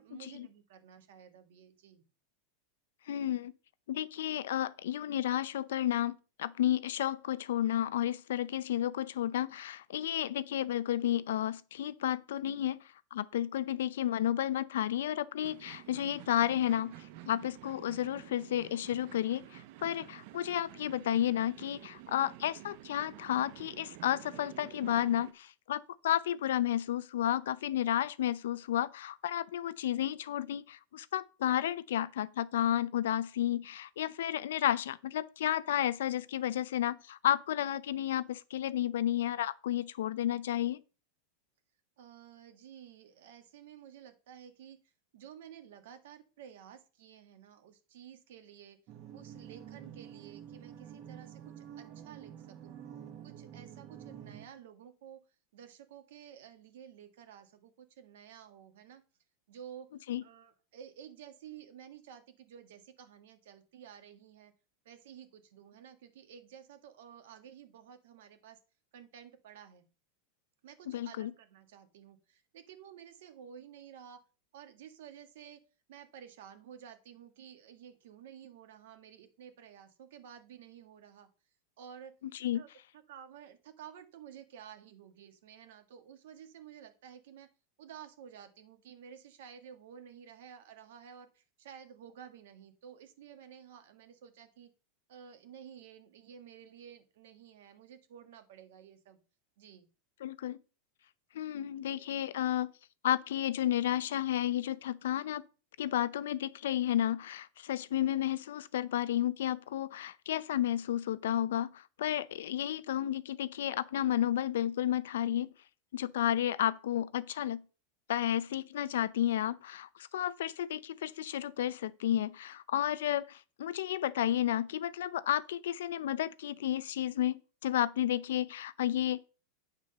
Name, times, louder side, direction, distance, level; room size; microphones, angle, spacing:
voice 1, 0.0-2.1 42.0-44.8 45.1-48.8 49.1-52.8 53.2-55.2 55.5-59.0 59.5-59.9 60.2-64.5 64.8-68.6 68.9-69.8 70.6-74.2 74.5-75.6 75.9-81.3 81.8-82.1 82.5-87.5 87.8-94.7 95.1-99.2 99.6-99.9 101.8-102.1, right 8 dB, 70° right, 1.6 m, -52 dB
voice 2, 3.1-3.5 3.9-12.8 13.1-16.9 17.3-40.8 60.1-60.2 70.9-71.3 82.4-82.6 100.2-100.6 101.3-102.7 103.0-105.4 105.8-115.5 115.9-117.6 118.1-129.2, left 11 dB, 85° left, 0.6 m, -32 dB
sound 1, 15.4-25.3, right 15 dB, 55° right, 0.7 m, -51 dB
sound 2, 48.9-54.5, right 9 dB, 35° right, 1.1 m, -49 dB
9.0 x 3.7 x 6.5 m
supercardioid pair, 160°, 0 cm